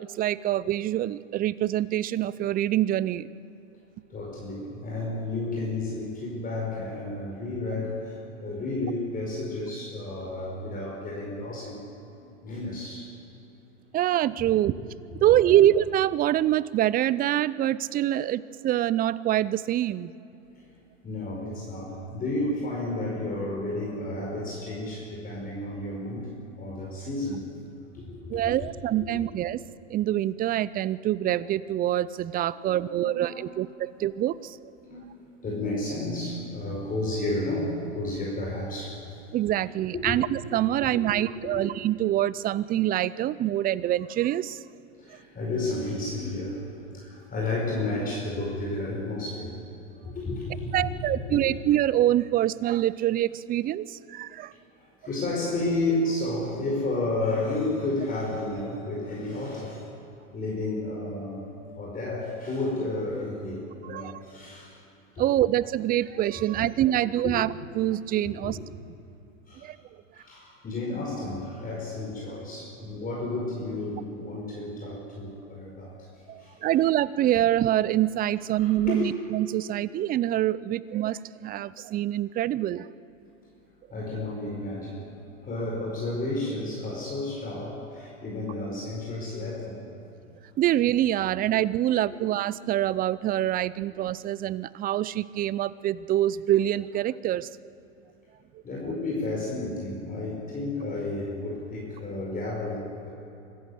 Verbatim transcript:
It's like a visual representation of your reading journey. Totally. And you can easily flip back and uh, reread, uh, reread passages uh, without getting lost in meanness. Yeah, true. Though e-readers have gotten much better at that, but still, it's uh, not quite the same. No, it's not. Do you find that your reading uh, habits change depending on your mood or the season? Well, sometimes yes. In the winter, I tend to gravitate towards darker, more uh, introspective books. That makes sense. Uh, cozier, no? Cozier, perhaps. Exactly. And in the summer, I might uh, lean towards something lighter, more adventurous. I do something similar. I like to match the book to the atmosphere. It's like uh, curating your own personal literary experience. Precisely so. If uh, you could have dinner with any author, living uh, or dead, who would uh, it be and why? Oh, that's a great question. I think I do have to choose Jane Austen. Jane Austen, excellent choice. What would you want to talk to her about? I do love to hear her insights on human nature and society, and her wit must have seen incredible. I can only imagine. Her observations are so sharp, even uh, centuries later. They really are, and I do love to ask her about her writing process and how she came up with those brilliant characters. That would be fascinating. I think I would pick uh, Gabriel.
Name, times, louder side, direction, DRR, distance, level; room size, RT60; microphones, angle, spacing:
voice 1, 0.1-3.3 13.9-14.7 15.2-20.1 28.3-29.6 29.9-34.6 39.3-44.6 50.7-54.5 63.8-64.1 65.2-68.6 69.6-69.8 76.3-82.9 90.6-97.5 98.5-98.6, right 13 dB, 25° right, 19 dB, 0.5 m, -25 dB
voice 2, 4.1-11.8 12.2-13.1 13.9-14.0 15.5-15.6 18.1-18.2 20.6-20.7 21.0-26.3 26.6-27.4 27.9-28.7 32.5-33.5 34.8-35.0 35.4-39.0 39.9-40.2 40.7-41.6 45.0-46.6 46.9-49.6 50.0-51.4 54.8-59.8 60.3-61.5 61.7-64.8 65.1-65.2 66.6-66.7 66.9-67.0 67.2-67.4 68.4-68.5 69.5-69.7 70.1-76.1 76.4-76.6 78.6-79.1 83.9-85.0 85.4-89.8 98.6-103.1, left 2 dB, 20° left, -3 dB, 5.0 m, -32 dB
24.5 x 14.0 x 8.0 m, 3.0 s
hypercardioid pair, 100°, 38 cm